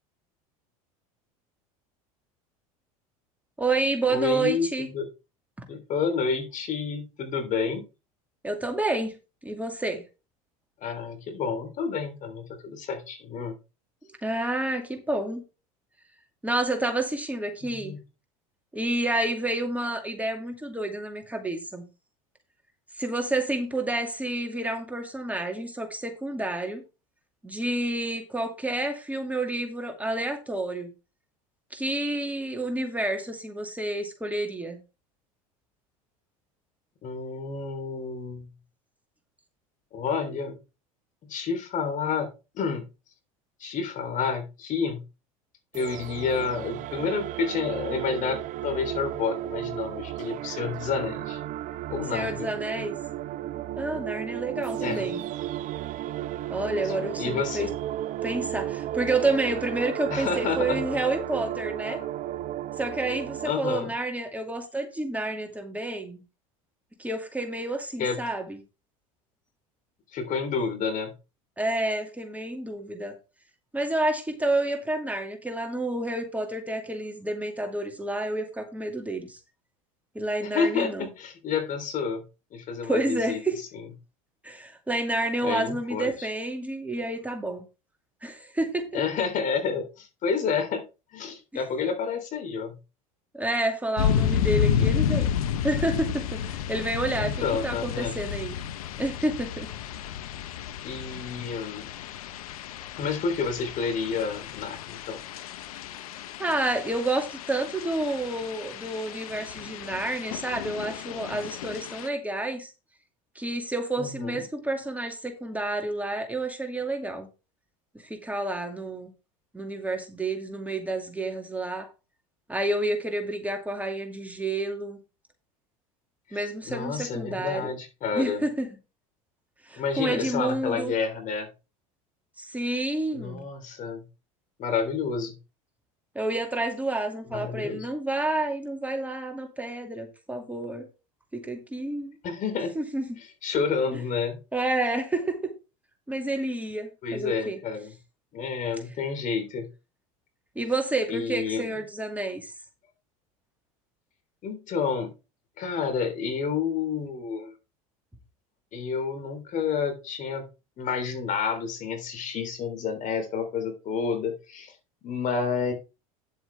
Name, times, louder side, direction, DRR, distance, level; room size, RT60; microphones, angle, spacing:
voice 1, 3.6-4.9 8.4-9.1 9.4-10.0 14.2-15.4 16.4-17.9 18.7-21.8 23.0-26.8 27.4-30.9 31.7-34.8 52.1-52.9 53.8-55.2 56.5-57.7 58.2-62.0 62.8-66.2 67.0-68.6 71.6-73.1 73.7-79.4 80.1-81.1 82.8-83.6 84.4-87.6 88.2-89.0 93.3-95.3 95.6-98.6 99.0-99.7 106.4-112.7 113.4-117.3 117.9-119.1 119.5-121.9 122.5-125.0 126.3-127.7 128.1-128.7 129.6-130.9 132.4-133.4 136.1-140.9 141.3-142.1 142.7-143.0 144.5-145.5 146.1-147.6 150.6-152.5, right 2 dB, 10° right, 3 dB, 2.4 m, -29 dB
voice 2, 4.1-5.1 5.7-7.8 10.8-13.6 17.6-18.0 37.0-38.5 39.9-40.6 41.2-42.9 43.6-45.0 45.7-51.4 51.9-52.5 54.8-55.1 56.8-57.7 60.1-61.0 61.9-62.1 63.4-63.9 68.0-68.2 70.1-71.1 80.4-82.2 82.5-83.4 83.7-83.8 85.4-86.3 88.9-90.8 91.1-92.8 97.2-98.1 100.8-101.9 103.0-105.2 114.0-114.4 126.3-126.4 126.7-128.4 129.7-131.5 133.1-134.0 134.6-135.4 137.3-137.9 142.2-142.8 143.4-144.4 147.0-147.9 148.3-149.7 151.1-151.7 154.4-155.1 155.6-157.5 158.7-160.5 160.8-164.7 165.0-165.7, left 5 dB, 45° left, 6 dB, 3.6 m, -29 dB
sound 1, 45.7-63.5, right 13 dB, 45° right, 0.6 m, -34 dB
sound 2, 94.0-112.1, left 8 dB, 80° left, 1.0 m, -31 dB
10.0 x 7.9 x 3.5 m, 0.29 s
hypercardioid pair, 85°, 18 cm